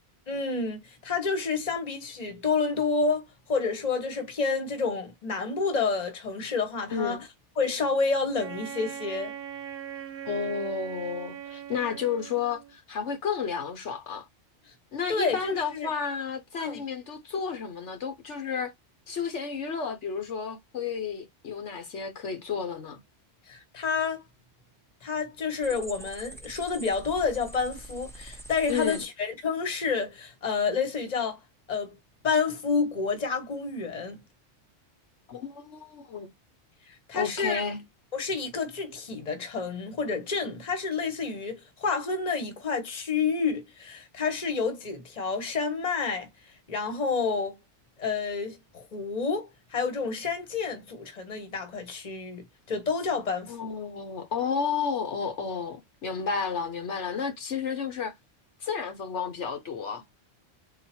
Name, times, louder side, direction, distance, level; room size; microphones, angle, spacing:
voice 1, 0.3-7.3 7.6-9.3 15.1-15.9 16.6-16.8 23.5-24.2 25.0-31.4 31.7-32.0 32.2-34.2 36.9-37.6 38.1-47.6 48.0-53.7, left 4 dB, 35° left, 1.2 m, -29 dB
voice 2, 6.9-7.2 10.2-14.3 14.9-18.7 19.1-23.0 28.7-29.0 35.3-36.3 37.1-37.8 53.5-58.1 58.6-60.0, left 6 dB, 75° left, 1.3 m, -32 dB
Wind instrument woodwind instrument, 8.4-12.8, right 10 dB, 55° right, 0.9 m, -40 dB
sound 1, 25.6-29.0, right 1 dB, 5° left, 0.9 m, -44 dB
4.1 x 2.5 x 4.2 m
omnidirectional pair, 1.2 m